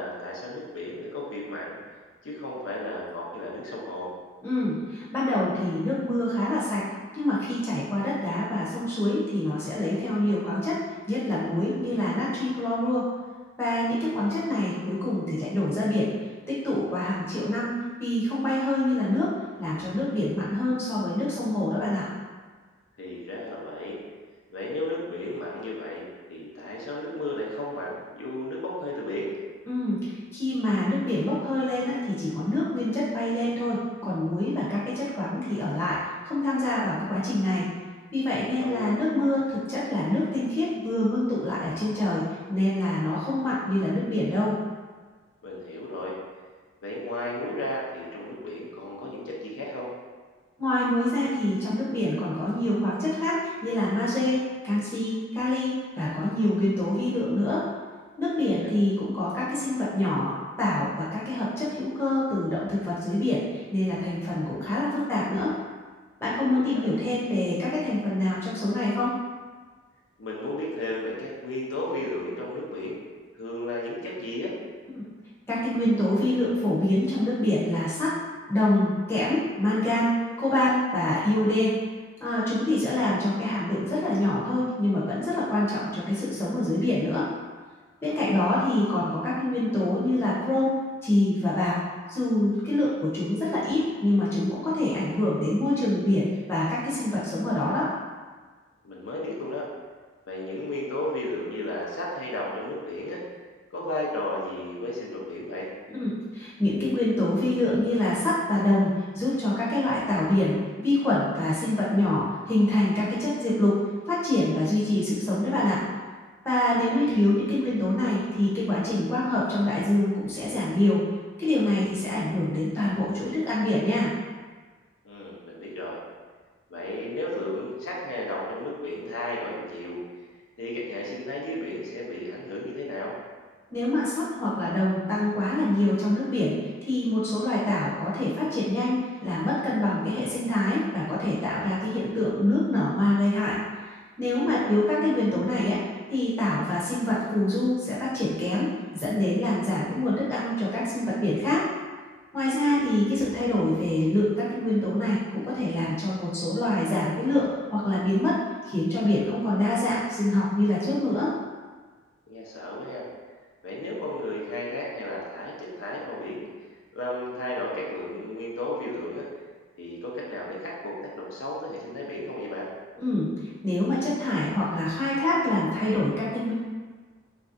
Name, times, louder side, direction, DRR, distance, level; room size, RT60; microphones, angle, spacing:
voice 1, 0.0-1.8 2.2-4.1 14.0-14.4 23.0-24.0 24.5-29.3 38.6-38.9 45.4-46.1 46.8-49.9 58.4-58.7 66.4-66.9 70.2-73.0 73.3-74.5 88.0-88.5 98.8-99.7 100.3-103.2 103.7-105.7 116.7-117.1 125.0-126.0 126.7-130.0 130.6-133.1 144.4-144.7 152.4-152.9 162.3-163.0 163.6-166.5 166.9-169.3 169.8-172.7, left 1 dB, 80° left, -3 dB, 0.6 m, -34 dB
voice 2, 4.4-6.8 7.1-10.8 11.1-13.1 13.6-16.1 16.5-17.7 18.0-19.3 19.6-22.0 29.7-36.0 36.2-37.6 38.1-42.2 42.5-44.5 50.6-57.6 58.2-60.3 60.6-65.5 66.2-69.1 75.5-78.1 78.5-81.7 82.2-87.3 88.0-91.7 92.1-97.9 106.0-113.8 114.1-115.8 116.4-121.0 121.4-124.1 133.7-136.5 136.8-143.6 144.2-145.8 146.1-148.7 148.9-151.6 152.3-158.4 158.6-161.3 173.0-173.3 173.6-176.5, left 1 dB, 15° left, -9 dB, 0.6 m, -26 dB
3.2 x 2.5 x 2.5 m, 1.4 s
head